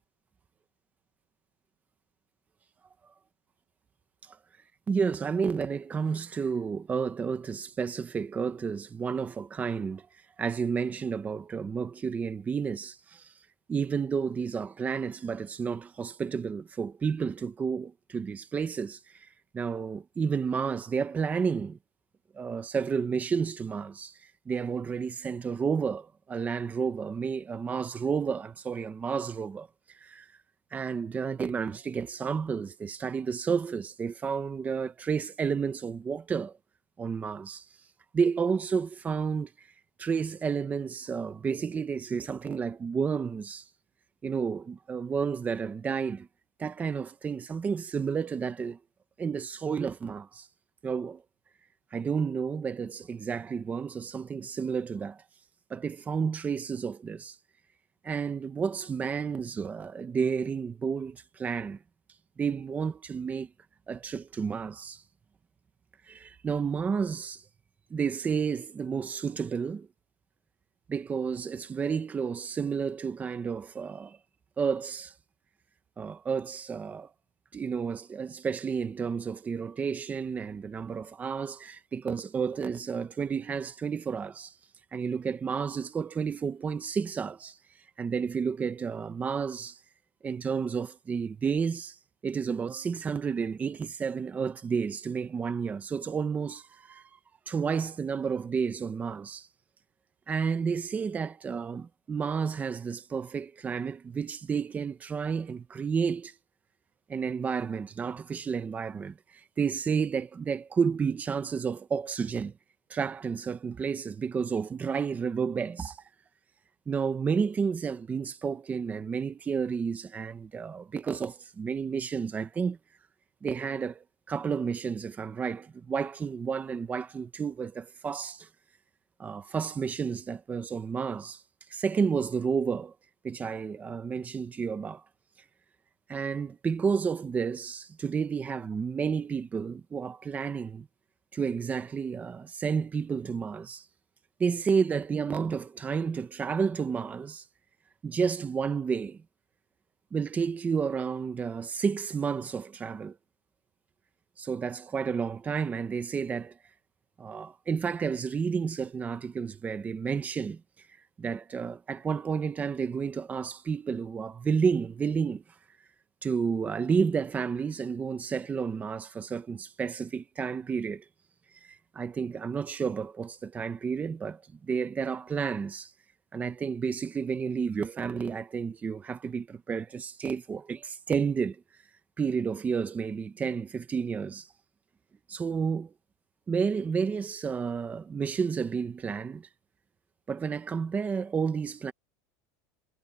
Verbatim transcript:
Yes, I mean, when it comes to Earth, Earth is specific, Earth is one of a kind. As you mentioned about uh, Mercury and Venus, even though these are planets, but it's not hospitable for people to go to these places. Now, even Mars, they are planning uh, several missions to Mars. They have already sent a rover, a land rover, a, Ma- a Mars rover, I'm sorry, a Mars rover, and uh, they managed to get samples. They studied the surface. They found uh, trace elements of water on Mars. They also found trace elements. Uh, basically, they say something like worms, you know, uh, worms that have died. That kind of thing. Something similar to that uh, in the soil of Mars. You know, I don't know whether it's exactly worms or something similar to that, but they found traces of this. And what's man's uh, daring, bold plan? They want to make a trip to Mars. Now, Mars, they say, is the most suitable because it's very close, similar to kind of uh, Earth's, uh, Earth's, uh, you know, es- especially in terms of the rotation and the number of hours, because Earth is uh, twenty has twenty-four hours, and you look at Mars, it's got twenty-four point six hours, and then if you look at uh, Mars in terms of the days, it is about six hundred eighty-seven Earth days to make one year, so it's almost twice the number of days on Mars. And they say that um, Mars has this perfect climate which they can try and create an environment, an artificial environment. They say that there could be chances of oxygen trapped in certain places because of dry riverbeds. Now, many things have been spoken and many theories, and uh, because of many missions, I think they had a couple of missions, if I'm right. Viking one and Viking two was the first uh, first missions that was on Mars. Second was the rover, which I uh, mentioned to you about. And because of this, today we have many people who are planning to exactly uh, send people to Mars. They say that the amount of time to travel to Mars, just one way, will take you around uh, six months of travel. So that's quite a long time. And they say that, uh, in fact, I was reading certain articles where they mention that uh, at one point in time, they're going to ask people who are willing, willing to uh, leave their families and go and settle on Mars for a certain specific time period. I think I'm not sure about what's the time period, but there there are plans. And I think basically when you leave your family, I think you have to be prepared to stay for extended period of years, maybe ten, fifteen years. So vari- various uh, missions have been planned, but when I compare all these plans,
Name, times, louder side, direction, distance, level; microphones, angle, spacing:
voice 1, 4.9-10.1 10.4-13.3 13.7-21.8 22.3-24.2 24.5-30.3 30.7-36.6 37.0-37.7 38.1-39.7 40.0-43.7 44.2-46.3 46.6-48.8 49.2-50.5 50.8-51.2 51.9-55.2 55.7-57.4 58.0-61.8 62.4-63.5 63.9-65.0 66.1-67.4 67.9-69.9 70.9-74.2 74.6-75.1 76.0-77.1 77.5-84.6 84.9-87.6 88.0-89.8 90.2-92.0 92.2-97.1 97.5-99.5 100.3-106.3 107.1-112.5 112.9-116.0 116.9-122.8 123.4-128.5 129.2-131.4 131.7-132.9 133.2-135.0 136.1-140.9 141.3-143.9 144.4-147.4 148.0-149.2 150.1-153.2 154.4-156.6 157.2-160.9 161.2-165.4 166.2-171.0 171.6-175.9 176.3-181.6 182.2-184.5 185.3-185.9 186.5-189.5 190.3-191.9, right 6 dB, 15° right, 1.0 m, -31 dB
supercardioid pair, 155°, 9 cm